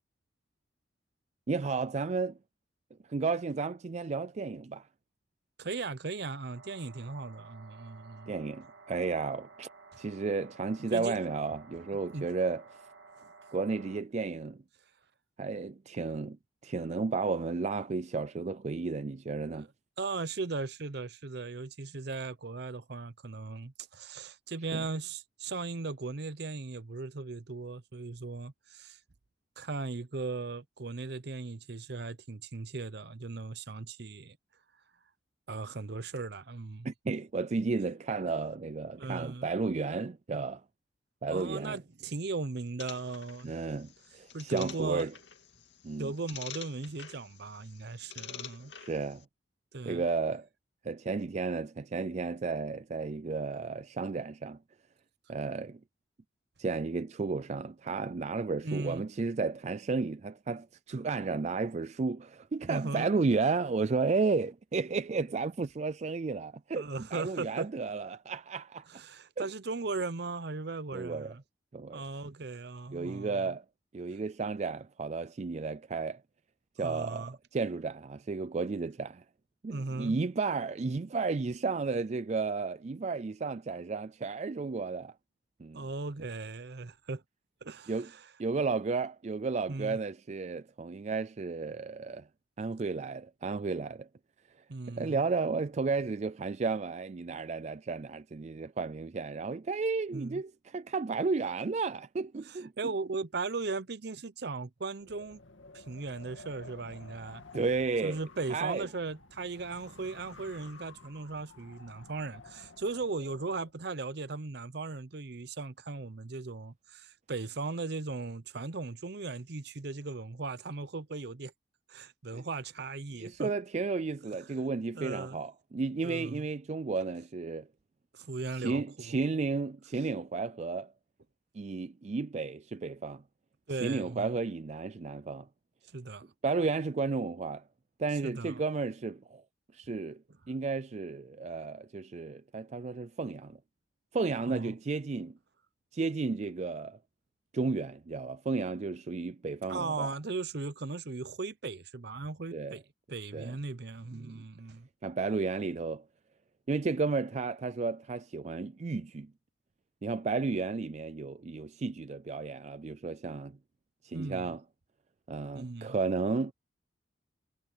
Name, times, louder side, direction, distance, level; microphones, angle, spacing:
voice 1, 1.5-2.4 3.1-4.9 8.3-9.7 10.0-12.6 13.5-14.6 15.4-16.4 16.6-19.7 24.7-24.8 36.8-40.6 41.2-41.8 43.4-45.1 45.8-46.1 48.8-49.2 49.9-50.5 50.8-54.6 55.3-55.8 56.6-68.9 69.4-69.5 70.9-71.3 71.7-72.0 72.9-73.6 73.9-76.2 76.8-79.2 79.6-85.1 85.6-85.8 87.9-88.1 88.4-92.3 92.6-94.1 94.9-102.7 107.5-108.2 108.5-108.9 122.3-122.4 123.2-127.7 128.6-130.9 131.5-133.2 133.8-135.5 136.4-137.6 138.0-139.4 139.7-140.2 140.5-143.6 144.1-145.3 145.9-147.0 147.5-150.1 152.5-152.8 153.3-153.5 154.1-154.4 155.0-156.0 156.7-159.3 160.0-163.6 164.0-164.6 165.3-166.5, right 4 dB, 35° right, 0.4 m, -33 dB
voice 2, 5.6-8.3 9.9-10.0 10.9-11.2 12.1-12.3 13.2-13.3 19.5-19.7 20.0-29.0 29.6-34.4 35.5-36.9 39.0-39.5 41.3-43.5 44.3-45.1 46.0-48.7 49.7-50.0 58.6-59.0 62.7-63.1 66.7-67.7 68.9-71.4 71.9-73.6 76.8-77.4 79.7-80.2 85.7-87.2 87.6-88.3 89.7-90.0 94.7-95.2 100.1-100.4 102.5-105.4 105.7-107.4 108.0-121.5 121.9-123.5 124.9-125.4 126.0-126.5 128.1-129.2 133.7-134.4 135.9-136.2 138.2-138.6 144.5-144.8 149.7-152.8 153.1-154.9 164.1-164.6 165.5-166.0, right 3 dB, 60° right, 0.7 m, -38 dB
sound 1, 6.5-14.0, right 4 dB, 85° right, 1.9 m, -54 dB
sound 2, 42.8-49.2, left 8 dB, 65° left, 2.3 m, -48 dB
Wind, 105.0-113.7, left 2 dB, 90° left, 2.0 m, -52 dB
head